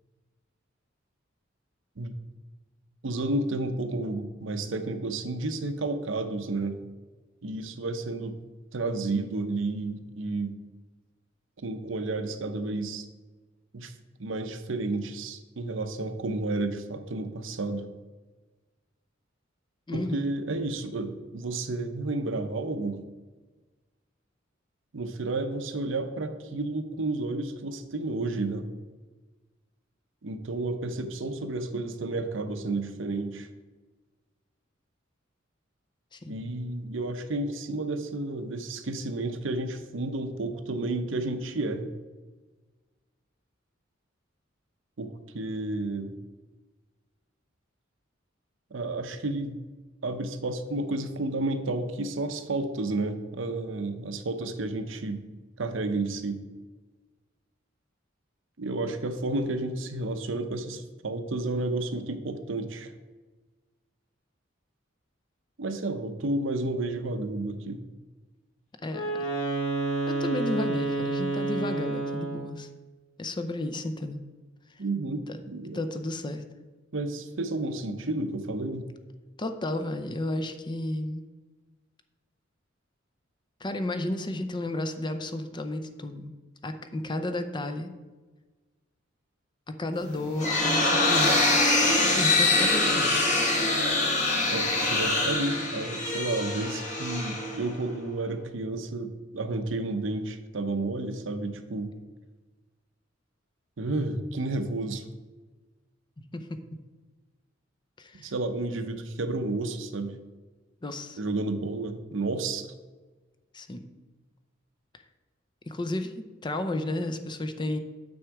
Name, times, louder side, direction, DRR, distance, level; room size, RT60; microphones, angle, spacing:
voice 1, 3.0-6.8 7.4-8.4 8.7-10.6 11.6-13.1 13.7-13.9 14.2-17.9 19.9-23.0 24.9-28.7 30.2-33.5 36.3-41.9 45.0-46.1 48.7-49.6 50.0-55.2 55.6-56.4 58.6-62.9 65.6-67.9 74.8-75.8 76.9-78.9 94.5-101.9 103.8-105.1 108.1-110.2 111.2-112.7, right 2 dB, 70° right, 8 dB, 0.7 m, -31 dB
voice 2, 19.9-20.3 36.1-36.4 68.8-69.3 70.1-72.7 73.2-74.2 75.3-75.4 75.7-76.4 79.4-81.3 83.6-86.3 86.6-87.9 89.7-91.6 92.0-93.2 106.2-106.6 108.0-108.3 110.8-111.2 113.5-113.8 115.7-117.8, left 1 dB, 25° left, 8 dB, 0.5 m, -33 dB
Wind instrument woodwind instrument, 68.9-72.6, right 3 dB, 75° left, 1.7 m, -29 dB
sound 1, 90.0-97.9, left 2 dB, 40° left, 1.5 m, -24 dB
7.2 x 6.2 x 4.7 m, 1.3 s
head